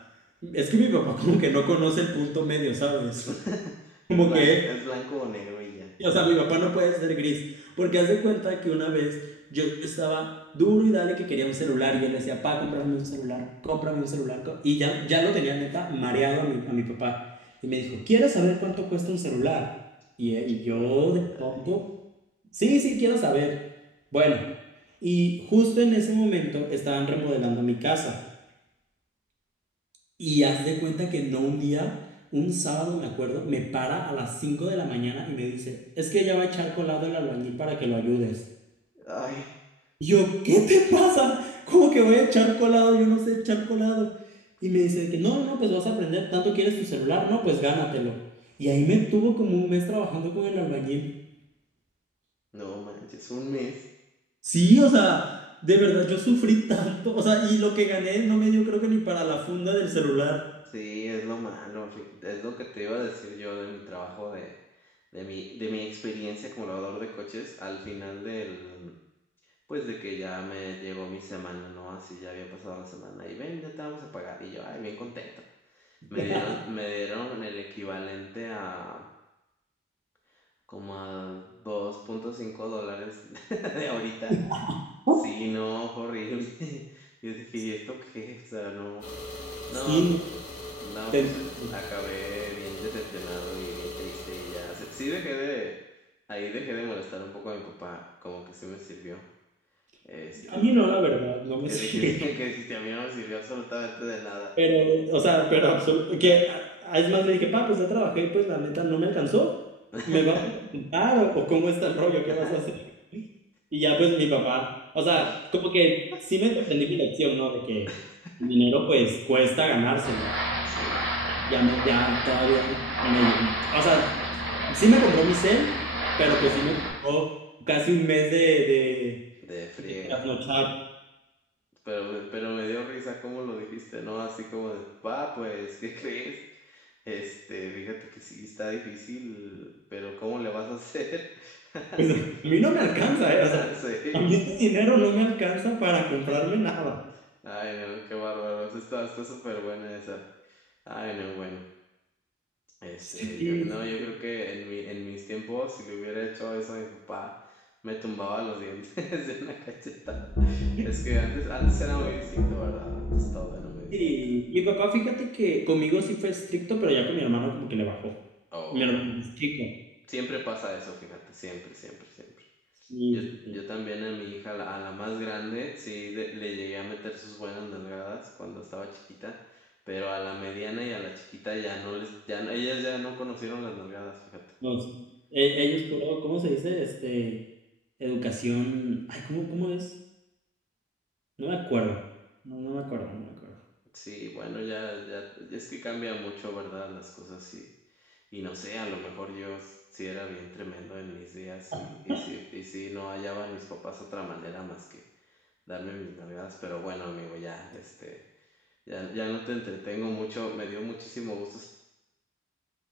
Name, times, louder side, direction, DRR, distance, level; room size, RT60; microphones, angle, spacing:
voice 1, 0.4-3.3 4.1-4.6 6.0-9.2 9.5-10.3 10.5-17.2 17.6-19.7 20.2-21.8 22.6-23.5 24.1-24.4 25.0-28.2 30.2-31.9 32.3-38.4 40.0-44.1 44.6-48.2 48.6-51.1 54.4-55.3 55.6-60.4 76.2-76.4 84.5-84.7 85.1-85.2 89.9-90.2 91.1-91.3 91.6-91.7 100.5-102.1 104.6-109.5 110.1-110.4 110.7-112.6 113.1-113.2 113.7-114.7 114.9-115.3 115.6-116.0 116.3-117.9 118.4-120.3 121.5-124.1 124.3-124.4 124.7-125.7 126.2-126.7 127.0-127.2 127.7-129.2 130.1-130.7 142.0-143.6 144.1-146.9 153.2-153.7 160.8-160.9 163.9-168.1 168.7-169.7 172.9-173.2 184.6-185.0 185.3-187.4 188.0-189.9 191.4-192.0 192.4-193.3 201.7-202.3, right 2 dB, 40° right, 2 dB, 0.6 m, -24 dB
voice 2, 3.3-5.9 20.7-21.1 21.4-21.8 39.0-39.5 52.5-53.8 60.7-64.5 64.8-68.9 69.7-75.3 75.8-79.1 80.7-84.3 85.2-89.1 89.4-90.0 90.8-91.4 91.7-95.7 96.3-99.2 100.1-100.9 101.7-104.5 109.9-110.5 112.4-112.5 115.2-115.3 116.6-116.7 117.9-118.1 120.6-121.0 126.2-126.7 129.4-130.2 131.8-136.4 136.6-142.0 143.3-144.4 147.4-150.2 150.5-151.6 152.8-160.1 160.4-164.2 168.5-169.0 170.1-172.2 173.1-173.2 173.5-184.2 193.9-197.7 198.0-204.8 205.7-208.2 208.9-211.7, equal, 10° left, -2 dB, 0.4 m, -36 dB
sound 1, 89.0-95.2, left 1 dB, 40° left, 0.9 m, -40 dB
sound 2, 120.0-126.9, right 1 dB, 85° right, 1.3 m, -29 dB
sound 3, 160.1-164.1, equal, 85° left, 1.1 m, -28 dB
7.1 x 3.0 x 2.4 m, 0.92 s
head